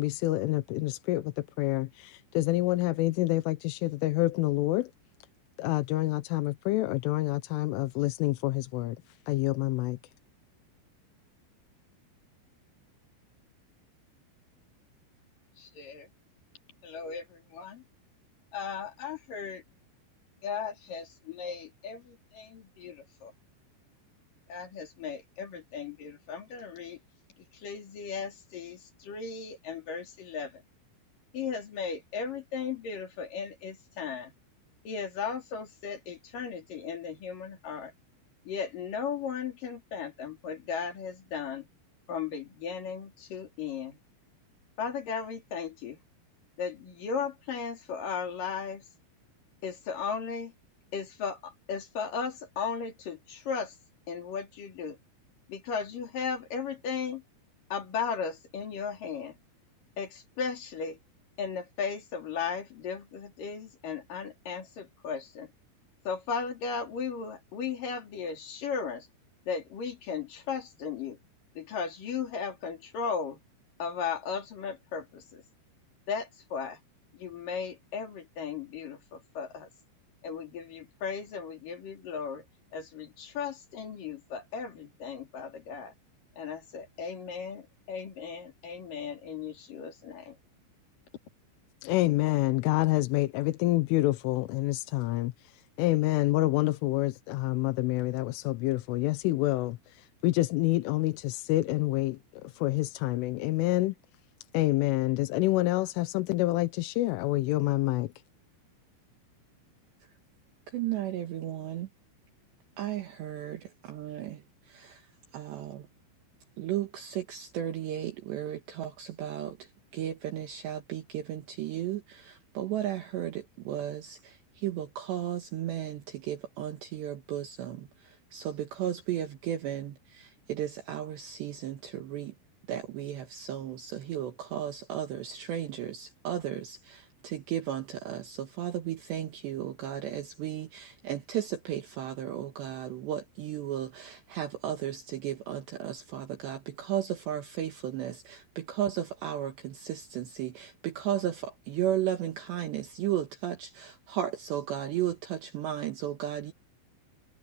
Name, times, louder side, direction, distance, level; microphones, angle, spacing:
voice 1, 0.0-4.9 5.6-9.0 9.3-10.0 91.8-95.3 95.8-102.2 102.5-103.9 104.5-108.1, left 18 dB, 80° left, 3.3 m, -27 dB
voice 2, 15.6-16.1 16.8-17.8 18.5-19.6 20.4-23.3 24.5-27.0 27.6-30.6 31.3-34.3 34.8-37.9 38.5-41.7 42.1-44.0 44.8-46.0 46.6-48.8 49.6-50.5 50.9-53.8 54.1-55.0 55.5-57.2 57.7-59.4 60.0-61.0 61.4-65.5 66.0-69.1 69.5-71.2 71.6-73.4 73.8-75.4 76.1-76.8 77.1-79.7 80.2-82.4 82.7-85.9 86.4-90.4, left 6 dB, 45° left, 4.3 m, -36 dB
voice 3, 110.7-111.9 112.8-114.4 114.7-115.0 115.3-115.9 116.6-119.6 119.9-132.3 132.7-156.5, right 11 dB, 65° right, 3.4 m, -34 dB
omnidirectional pair, 5.9 m